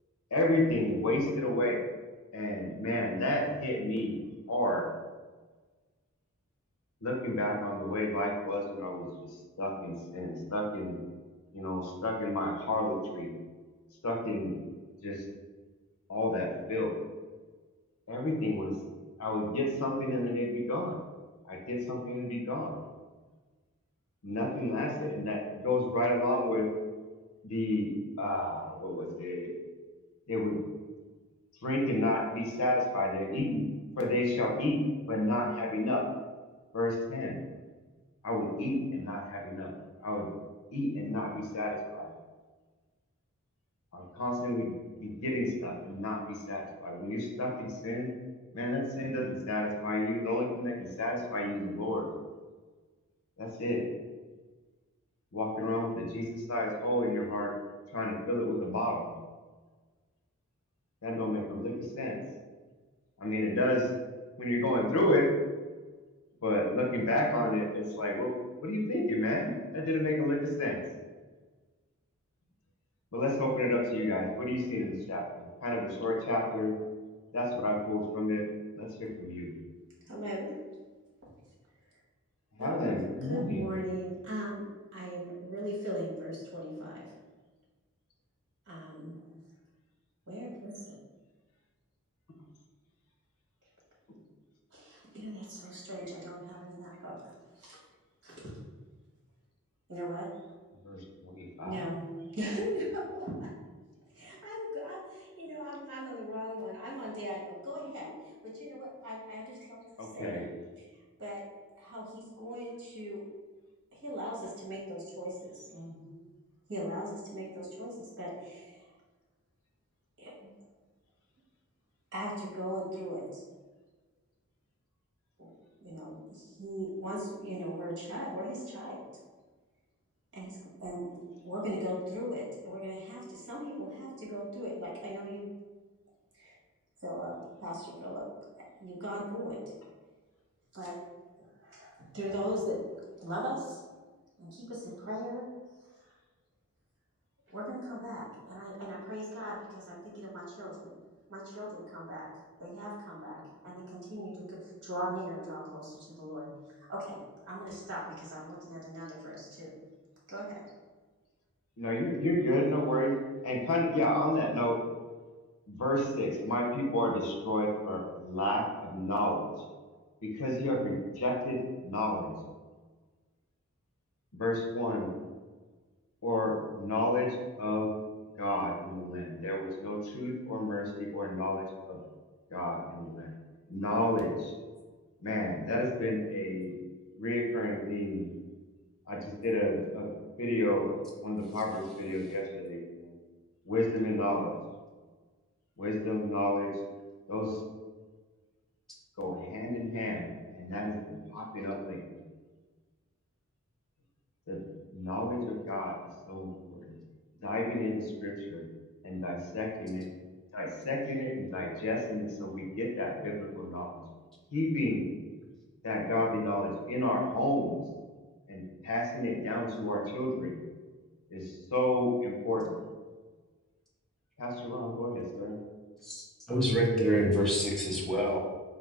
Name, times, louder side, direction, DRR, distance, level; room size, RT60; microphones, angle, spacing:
voice 1, 0.3-1.8 2.3-4.2 4.5-4.9 7.0-9.3 9.6-11.0 11.5-13.4 14.0-14.6 15.0-15.2 16.1-16.9 18.1-18.8 19.2-21.0 21.4-22.8 24.2-26.7 27.4-29.5 30.3-30.6 31.6-33.7 34.0-36.1 36.7-37.4 38.2-39.7 40.0-40.3 40.7-42.1 43.9-44.7 45.0-48.1 48.5-52.1 53.4-53.9 55.3-57.5 57.9-59.2 61.0-62.2 63.2-63.9 64.4-65.3 66.4-68.3 68.6-70.8 73.1-76.8 77.3-78.5 78.8-79.6 82.6-83.6 100.8-101.9 110.0-110.4 161.8-163.1 163.4-164.8 165.7-169.5 170.2-172.3 174.3-175.1 176.2-177.9 178.4-182.0 182.5-183.3 183.7-184.5 185.2-186.7 187.2-188.3 189.1-193.2 193.6-194.6 195.8-196.7 197.3-197.6 199.2-202.2 204.5-204.7 204.9-206.0 206.3-207.0 207.4-208.7 209.0-210.1 210.5-214.0 214.5-215.1 215.8-217.8 218.5-220.6 221.3-222.8 224.4-225.6, left 1 dB, 80° left, 1 dB, 0.7 m, -31 dB
voice 2, 80.1-80.5 82.6-82.7 83.2-84.6 84.9-87.1 88.7-89.2 90.3-90.9 94.7-97.2 97.5-97.8 98.2-98.6 99.9-100.3 101.6-103.5 104.1-108.2 108.4-110.5 110.8-110.9 111.2-111.4 111.8-113.2 113.9-116.2 116.7-118.8 120.2-120.5 122.1-123.4 125.4-125.5 125.8-129.0 130.3-135.5 136.3-136.6 137.0-138.3 138.8-139.6 140.7-141.0 141.4-142.9 143.2-143.8 144.4-145.5 147.5-151.0 151.3-152.3 152.6-156.5 156.8-157.2 157.5-159.8 160.3-160.6, equal, 60° right, -4 dB, 1.3 m, -39 dB
voice 3, 226.0-228.4, equal, ahead, -5 dB, 0.7 m, -27 dB
3.8 x 2.5 x 3.4 m, 1.3 s
head